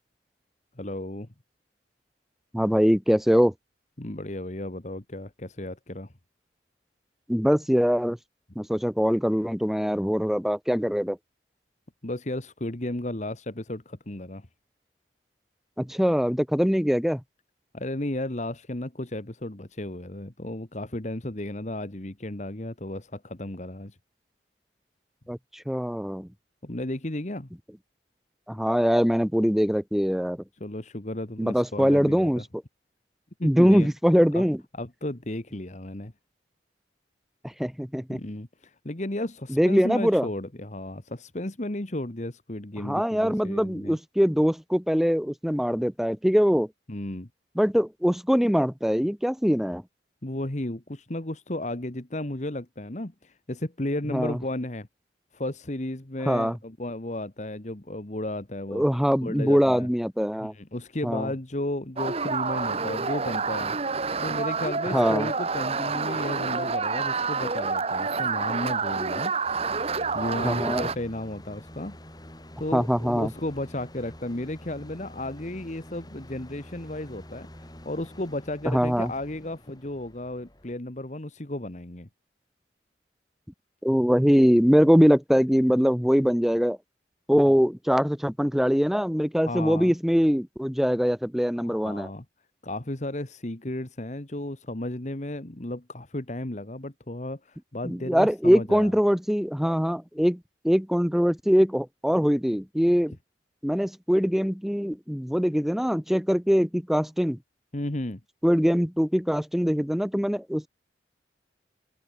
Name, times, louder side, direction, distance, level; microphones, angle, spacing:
voice 1, 0.8-1.3 4.0-6.1 12.0-14.5 17.7-24.0 26.6-27.5 30.6-32.4 33.4-33.9 34.3-34.4 34.8-36.1 38.1-44.0 46.9-47.3 50.2-54.9 55.3-58.8 59.2-59.9 60.4-63.7 64.2-69.3 70.1-72.0 72.6-77.5 77.8-82.1 89.4-89.9 91.6-92.2 92.6-98.9 107.7-108.2, left 1 dB, 40° left, 1.6 m, -34 dB
voice 2, 2.5-3.5 7.3-8.2 8.6-11.2 15.8-17.2 25.3-26.3 28.5-30.4 31.4-32.4 33.4-34.6 37.4-38.2 39.5-40.3 42.8-46.7 47.6-49.8 54.1-54.4 56.3-56.6 58.7-60.5 61.0-61.3 64.9-65.3 70.4-70.9 72.7-73.3 78.7-79.1 83.8-86.8 87.3-92.1 97.8-100.4 100.6-103.1 103.6-107.4 108.4-110.7, equal, ahead, 0.7 m, -23 dB
sound 1, 62.0-70.9, right 4 dB, 35° right, 1.0 m, -28 dB
sound 2, 69.4-80.7, equal, 20° left, 7.8 m, -47 dB
head